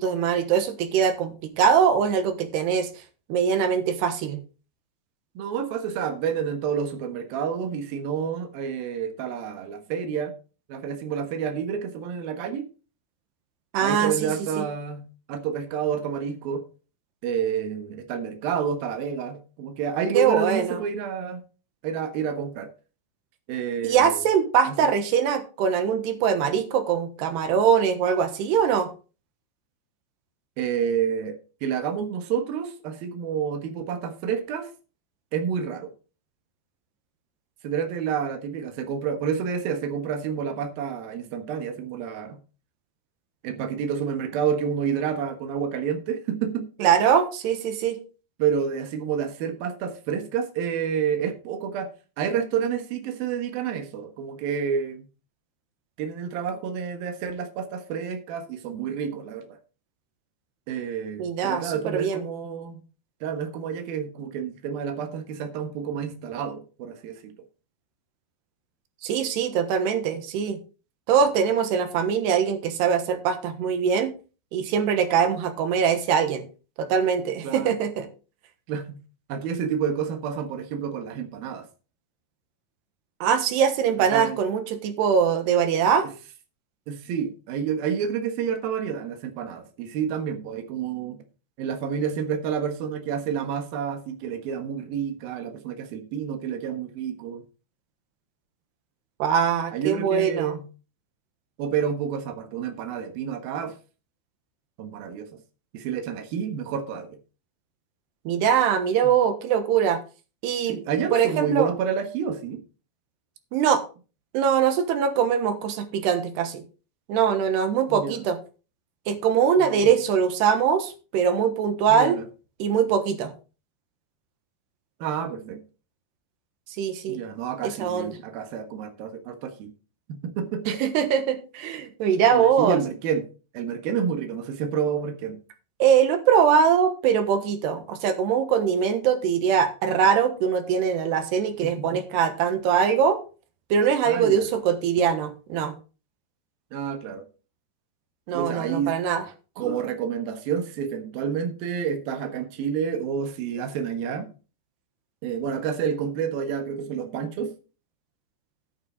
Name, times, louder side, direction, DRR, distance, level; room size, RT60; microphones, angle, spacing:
voice 1, 0.0-2.9 3.3-4.4 13.7-14.3 14.6-14.7 20.2-20.8 23.8-28.9 46.8-48.0 61.2-62.3 69.0-70.6 71.1-74.1 74.5-76.4 76.8-78.1 83.2-86.1 99.2-100.6 108.3-110.0 110.4-110.8 111.1-111.7 113.5-113.8 114.3-116.6 117.1-118.4 119.1-122.2 122.6-123.3 126.8-127.2 127.6-128.1 130.7-132.8 135.8-143.2 143.7-145.7 148.3-149.2, right 7 dB, 90° right, 8 dB, 3.4 m, -22 dB
voice 2, 5.4-10.3 10.7-12.7 13.8-16.7 17.2-21.4 21.8-22.7 23.5-24.3 24.7-24.9 30.6-34.7 35.3-35.9 37.6-42.4 43.4-46.7 48.4-51.9 52.2-55.1 56.0-59.6 60.7-62.8 63.2-67.3 77.4-77.8 78.7-79.0 79.3-81.7 84.0-84.4 86.0-86.1 86.9-91.2 91.6-97.4 99.7-100.6 101.6-103.8 104.8-105.3 105.7-107.2 109.0-109.1 110.7-112.6 117.9-118.2 119.6-120.0 121.9-122.3 125.0-125.6 127.1-129.7 130.1-130.8 132.3-133.3 133.5-135.4 141.6-142.0 144.1-144.5 146.7-147.2 148.3-149.0 149.6-154.3 155.2-157.5, right 7 dB, 70° right, 6 dB, 3.1 m, -29 dB
10.5 x 9.3 x 4.0 m, 0.35 s
omnidirectional pair, 4.6 m